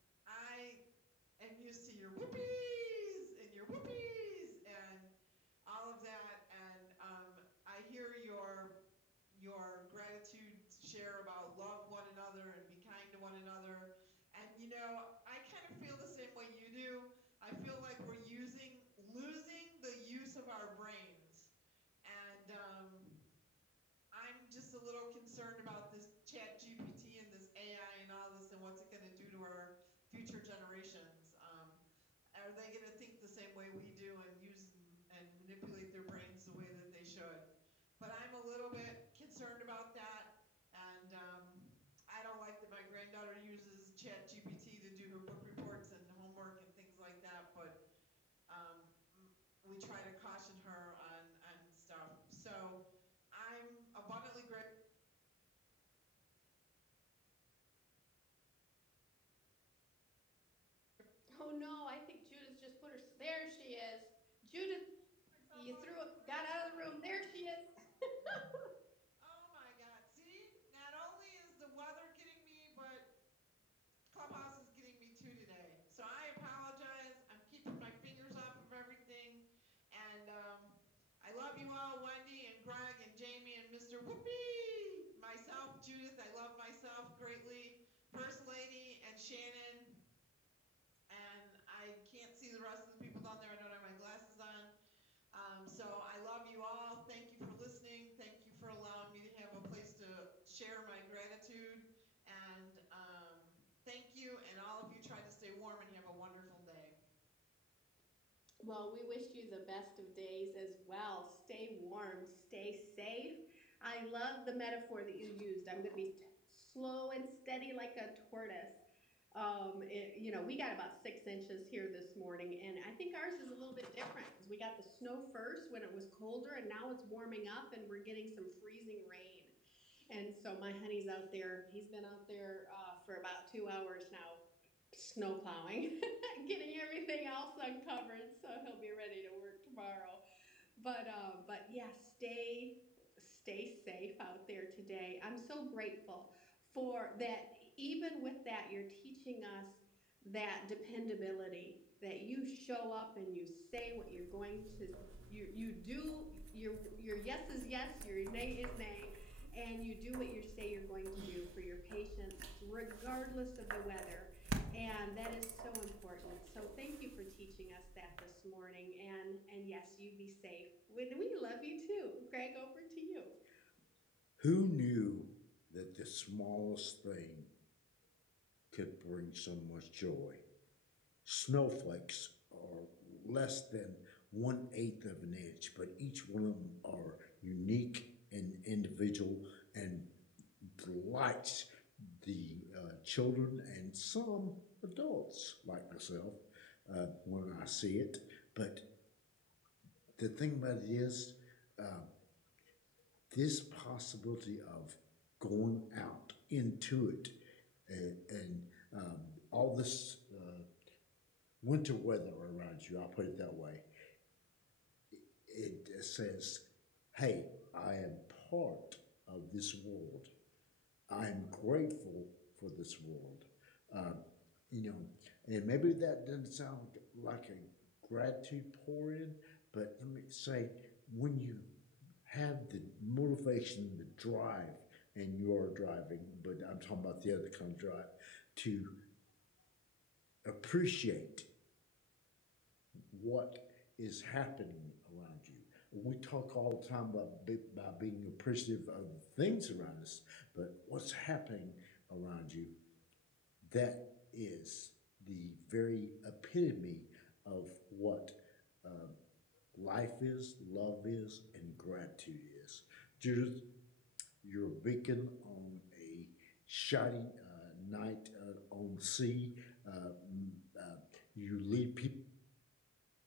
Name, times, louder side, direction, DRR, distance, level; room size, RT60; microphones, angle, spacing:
voice 1, 0.2-0.8 1.4-5.1 5.7-8.7 9.3-21.5 22.0-23.2 24.1-31.8 32.3-37.5 38.0-40.2 40.7-41.7 42.1-47.7 48.5-49.3 49.6-52.8 53.3-54.6 65.5-67.1 69.2-73.0 74.1-80.7 81.2-90.0 91.1-106.9, right 1 dB, 35° right, 1 dB, 1.4 m, -54 dB
voice 2, 61.3-64.1 64.4-64.9 65.5-68.7 108.6-118.7 119.3-134.4 134.9-142.8 143.2-149.7 150.2-162.4 162.6-173.3, right 1 dB, 5° left, 2 dB, 0.9 m, -48 dB
sound 1, 153.7-168.2, right 3 dB, 70° right, 0.6 m, -51 dB
voice 3, 174.4-175.3 175.7-177.5 178.7-180.4 181.3-188.0 188.3-190.0 190.6-194.5 194.8-198.7 200.2-201.3 201.8-202.1 203.3-204.9 205.4-206.2 206.5-207.6 207.9-210.6 211.6-214.1 215.5-216.6 217.1-217.4 217.7-218.8 219.3-220.2 221.1-222.3 222.6-223.4 223.6-224.2 224.7-227.7 228.1-230.7 231.1-231.6 232.0-238.9 240.4-241.3 242.9-243.5 244.0-252.7 253.7-254.0 254.3-254.9 255.2-258.2 258.8-259.1 259.7-263.5 264.4-272.1, left 4 dB, 65° left, 12 dB, 0.4 m, -42 dB
6.1 x 5.2 x 4.5 m, 0.75 s
head